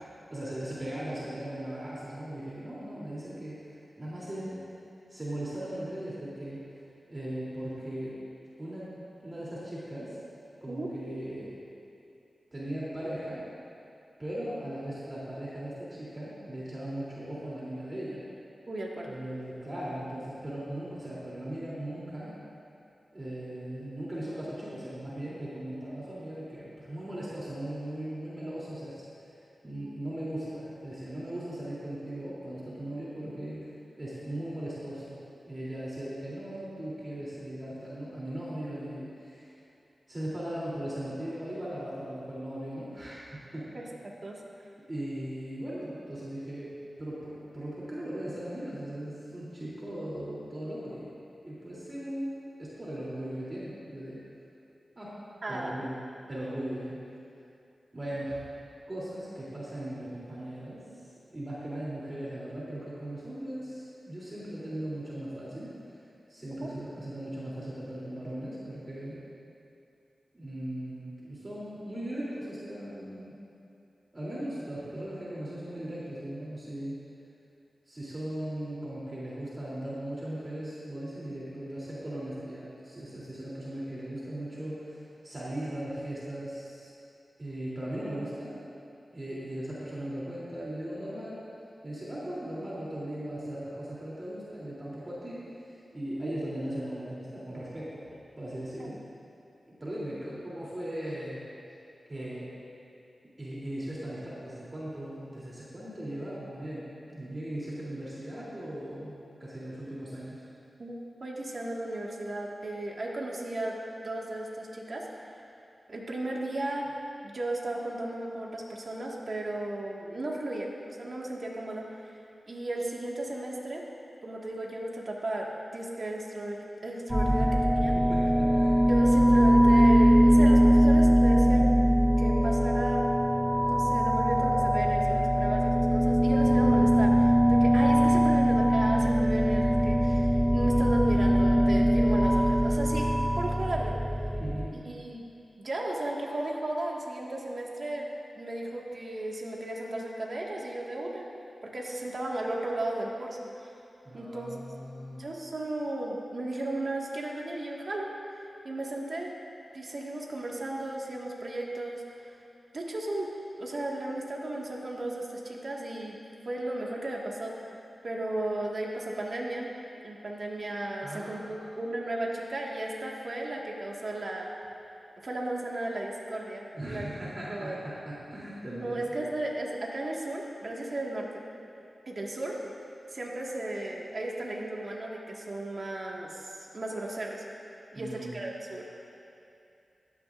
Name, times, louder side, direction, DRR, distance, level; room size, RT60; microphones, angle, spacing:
voice 1, 0.3-4.6 5.1-6.6 7.1-8.2 8.6-8.9 9.2-10.2 10.6-11.6 12.5-13.4 14.2-18.2 19.1-22.3 23.1-29.0 29.6-33.7 34.0-35.2 35.4-39.5 40.1-43.7 44.9-46.7 47.0-51.1 51.4-52.3 52.6-54.2 54.9-55.2 55.5-56.0 56.3-57.0 57.9-58.4 58.9-60.8 61.3-65.7 66.3-69.2 70.3-73.4 74.1-77.0 77.9-86.9 87.4-88.6 89.1-91.4 91.8-98.0 98.4-99.0 99.7-101.4 102.1-102.5 103.4-110.4 127.3-127.5 127.8-128.8 144.3-144.8 154.0-155.2 171.0-171.8 176.7-179.0 187.9-188.4, right 1 dB, 35° right, -8 dB, 3.2 m, -38 dB
voice 2, 18.7-19.2 43.7-44.4 55.4-55.7 66.6-66.7 96.2-96.3 98.8-98.9 110.8-113.8 114.0-115.3 115.9-116.9 117.2-122.1 122.5-123.8 124.2-127.9 128.9-131.7 132.2-133.1 133.6-144.0 144.8-145.2 145.6-148.1 148.4-151.3 151.6-153.7 154.1-154.5 155.2-158.1 158.6-159.3 159.7-162.0 162.7-163.3 163.6-166.2 166.5-167.7 168.0-169.7 170.0-174.5 175.2-177.1 177.5-177.8 178.8-181.4 182.1-182.6 183.1-187.4 187.9-188.9, right 1 dB, 55° right, -2 dB, 1.8 m, -35 dB
sound 1, 127.1-144.7, equal, ahead, 0.5 m, -22 dB
17.5 x 13.5 x 2.6 m, 2.7 s
cardioid pair, 60°, 0 cm